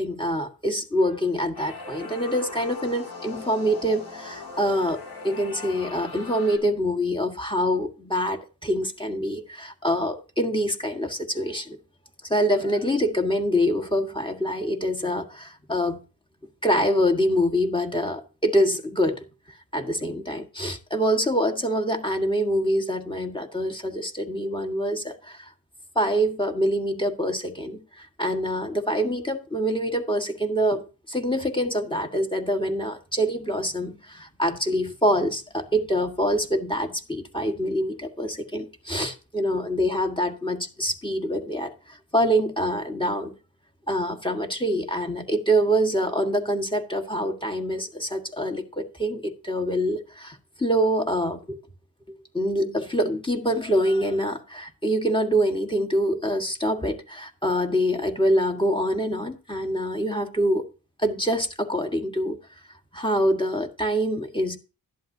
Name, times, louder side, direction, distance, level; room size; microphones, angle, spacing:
voice 1, 0.0-5.0 5.2-11.8 12.3-16.0 16.6-19.3 19.7-25.5 25.9-43.3 43.9-51.6 52.3-60.7 61.0-62.4 62.9-64.6, equal, 10° left, 1.6 m, -25 dB
sound 1, 1.5-6.6, left 4 dB, 65° left, 5.4 m, -39 dB
12.0 x 11.5 x 2.7 m
wide cardioid pair, 100°, 41 cm